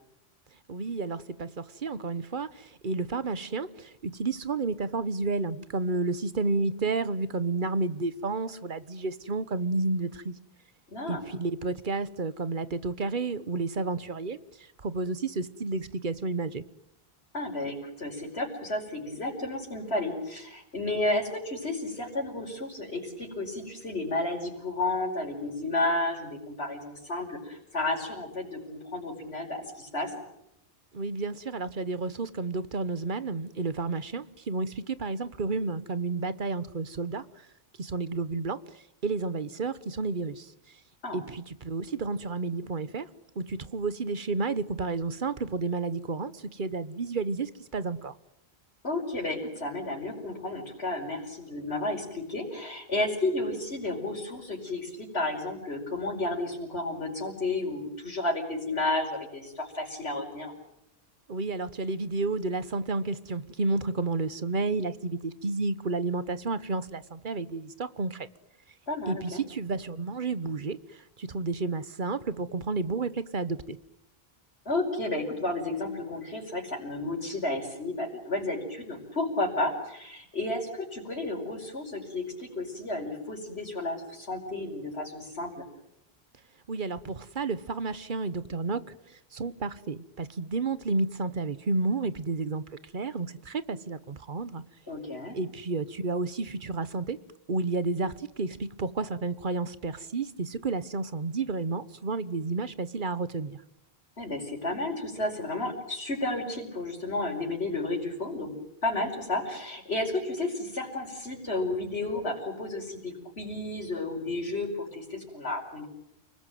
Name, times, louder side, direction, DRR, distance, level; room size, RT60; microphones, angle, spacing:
voice 1, 0.7-10.3 11.1-16.6 30.9-37.2 37.8-40.5 41.1-43.1 43.3-48.1 61.3-68.3 69.1-73.8 86.7-94.6 95.3-97.2 97.5-103.6, right 3 dB, 50° right, 15 dB, 1.3 m, -31 dB
voice 2, 10.9-11.2 17.3-30.1 41.0-41.2 48.8-60.5 68.9-69.4 74.7-85.6 94.9-95.4 104.2-108.5 108.8-115.9, left 2 dB, 85° left, -5 dB, 5.6 m, -32 dB
30.0 x 20.5 x 9.3 m, 0.83 s
omnidirectional pair, 1.1 m